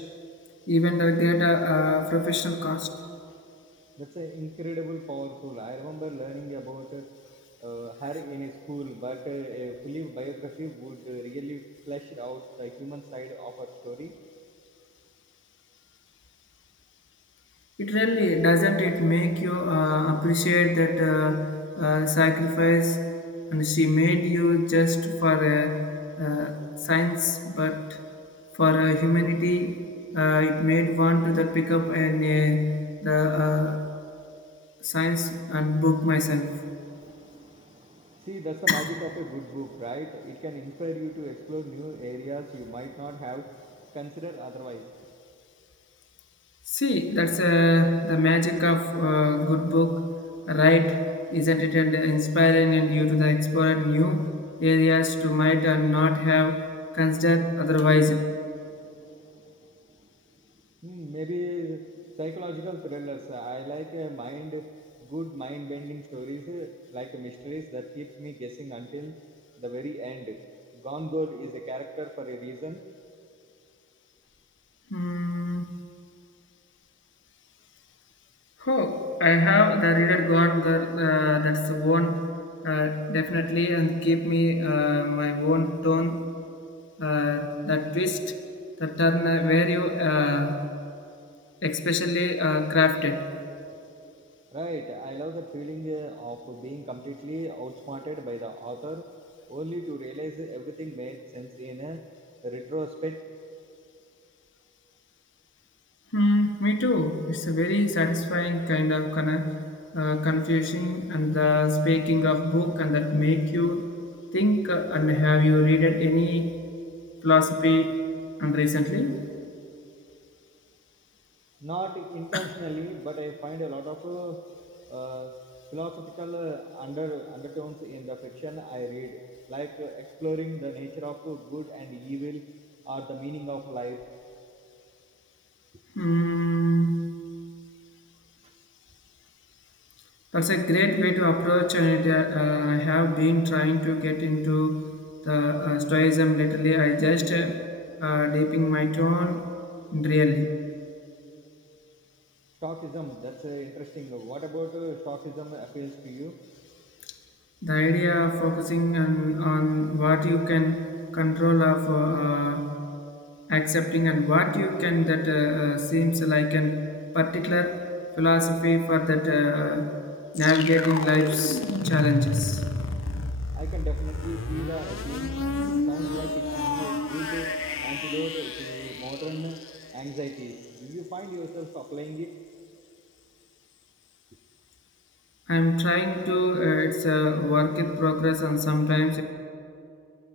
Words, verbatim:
even at greater uh, professional cost. That's an incredible powerful. I remember learning about uh, Harry in a school, but uh, a full biography would uh, really flesh out the human side of our story. It really doesn't it make you uh, appreciate that uh, uh, sacrifice and she made you just for uh, uh, science, but for uh, humanity, uh, it made one to the pick up and uh, the uh, science and book myself. See, that's the magic of a good book, right? It can inspire you to explore new areas you might not have considered otherwise. See, that's uh, the magic of uh, good book, right? Isn't it? And inspiring and you to the explore new areas to might and not have considered otherwise. Hmm, maybe psychological thrillers. I like a mind, good mind-bending stories, uh, like mysteries that keeps me guessing until the very end. Gone Girl is a character for a reason. Hmm. Oh, I have the reader gone girl. Uh, that's the one uh, definitely and keep me uh, my own tone. Uh, that twist, the turn uh, where you uh, especially uh, crafted. Right, I love the feeling uh, of being completely outsmarted by the author, only to realize everything made sense in a retrospect. Hmm, me too. It's a very satisfying kind of con- uh, confusing. And uh, speaking of book and that make you think. Uh, and have you read it any philosophy and recently? Not intentionally, but I find a lot of uh, uh, philosophical uh, under undertones in the fiction I read, like uh, exploring the nature of good and evil or the meaning of life. Hmm, that's a great way to approach and it. Uh, I have been trying to get into the uh, stoicism lately. I just uh, dipping my tone really. Stoicism, that's uh, interesting. What about uh, Stoicism appeals to you? The idea of focusing on, on what you can control of uh, uh, accepting and what you can that uh, uh, seems like a particular philosophy for that uh, uh, navigating life's challenges. I can definitely see the appeal. It sounds like it could be a good antidote to modern anxiety. Do you find yourself applying it? I'm trying to uh, it's a work in progress and sometimes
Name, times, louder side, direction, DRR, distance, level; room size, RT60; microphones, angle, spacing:
voice 1, 0.7-2.9 17.8-23.0 23.5-25.8 26.2-26.6 26.8-28.0 28.6-29.8 30.1-33.8 34.8-36.6 38.7-38.9 46.7-50.1 50.5-51.0 51.3-54.3 54.6-56.7 56.9-58.3 74.9-75.8 78.6-82.2 82.6-86.2 87.0-88.2 88.8-90.6 91.6-93.3 106.1-109.6 109.9-113.8 114.3-116.5 117.2-117.9 118.4-119.2 122.3-122.5 136.0-137.0 140.3-147.6 148.0-149.5 149.9-150.5 157.6-162.7 163.5-167.8 168.2-169.9 170.3-172.6 185.5-189.2, left 2 dB, 60° left, 7 dB, 1.7 m, -23 dB
voice 2, 4.0-7.1 7.6-14.2 36.9-45.1 50.3-50.5 58.6-59.7 60.0-60.1 60.8-64.7 65.0-69.2 69.6-70.4 70.7-72.8 93.7-93.8 94.5-99.1 99.5-102.0 102.4-103.2 121.6-124.4 124.9-125.3 125.7-129.2 129.5-132.4 132.8-134.0 138.4-138.5 152.6-156.4 173.5-175.4 175.6-177.5 177.8-179.6 179.9-182.4, right 1 dB, 30° right, 7 dB, 1.0 m, -36 dB
sound 1, 170.4-180.2, left 2 dB, 75° left, 1.3 m, -30 dB
22.5 x 22.0 x 9.9 m, 2.6 s
head